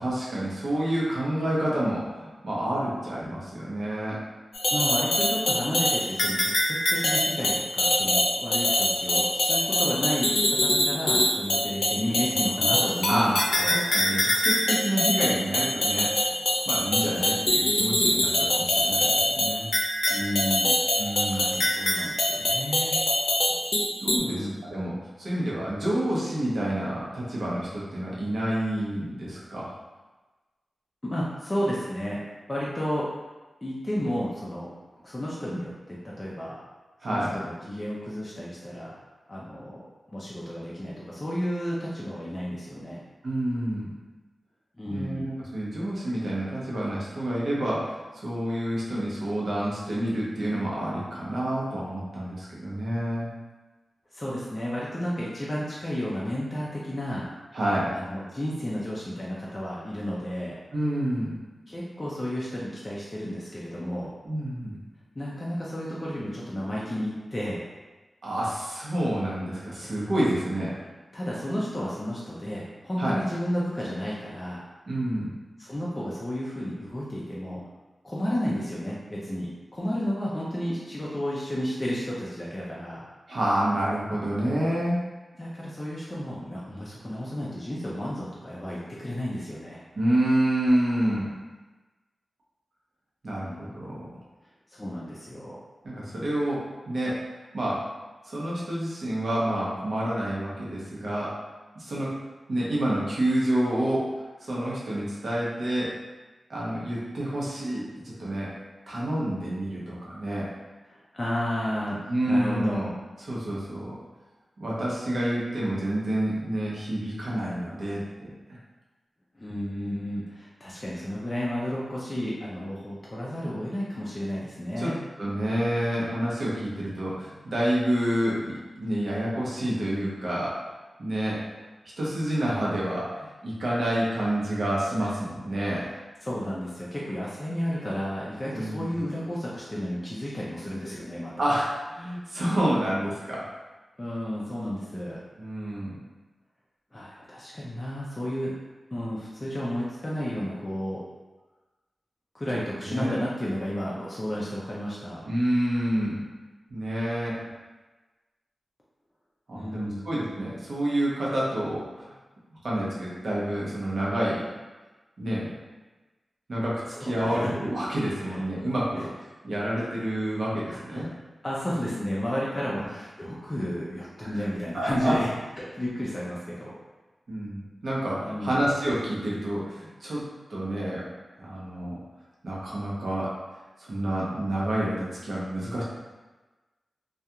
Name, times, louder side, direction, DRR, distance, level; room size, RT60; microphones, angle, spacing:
voice 1, 0.0-4.2 13.1-16.1 16.7-19.7 21.0-21.6 24.0-29.7 34.0-34.1 37.0-37.4 43.2-43.9 44.9-53.3 57.5-58.0 60.7-61.4 64.2-64.8 68.2-70.7 73.0-73.2 74.9-75.3 83.3-85.0 89.9-91.3 93.2-94.1 95.8-97.2 97.5-97.8 98.2-101.3 101.7-102.1 102.5-104.1 104.4-105.9 106.5-108.5 108.9-110.5 112.1-112.9 113.3-114.0 114.6-118.3 124.8-124.9 125.2-130.6 131.0-131.4 132.0-135.9 138.5-139.0 141.4-143.5 145.4-145.9 152.8-153.2 155.2-156.2 156.7-157.4 159.5-162.1 162.6-164.4 165.2-165.5 166.5-169.1 169.4-171.1 172.8-172.9 174.2-174.4 174.7-175.2 177.3-181.1 181.4-182.0 182.4-183.3 183.8-185.8, right 1 dB, 60° right, -6 dB, 0.7 m, -28 dB
sound 1, 4.5-24.2, left 1 dB, 75° left, 0.5 m, -24 dB
voice 2, 4.7-13.8 20.1-21.1 21.3-23.0 24.2-24.6 31.0-32.2 32.5-33.1 33.6-34.7 35.0-36.6 37.1-39.0 39.3-39.8 40.1-43.0 44.8-45.3 54.1-57.3 57.9-60.6 61.7-64.1 65.1-67.7 71.1-74.7 75.6-77.6 78.0-83.0 85.4-89.8 93.3-93.7 94.7-95.6 110.9-112.0 112.3-112.9 119.3-125.0 135.0-135.1 135.7-135.9 136.2-141.5 144.0-145.2 146.9-148.6 148.9-151.0 152.3-155.3 159.5-160.1 166.9-167.5 168.3-168.7 169.0-169.1 170.7-171.1 171.4-175.3 175.6-176.7 178.2-178.6, equal, 20° left, -6 dB, 0.3 m, -32 dB
2.3 x 2.3 x 2.8 m, 1.2 s
wide cardioid pair, 125°, 0 cm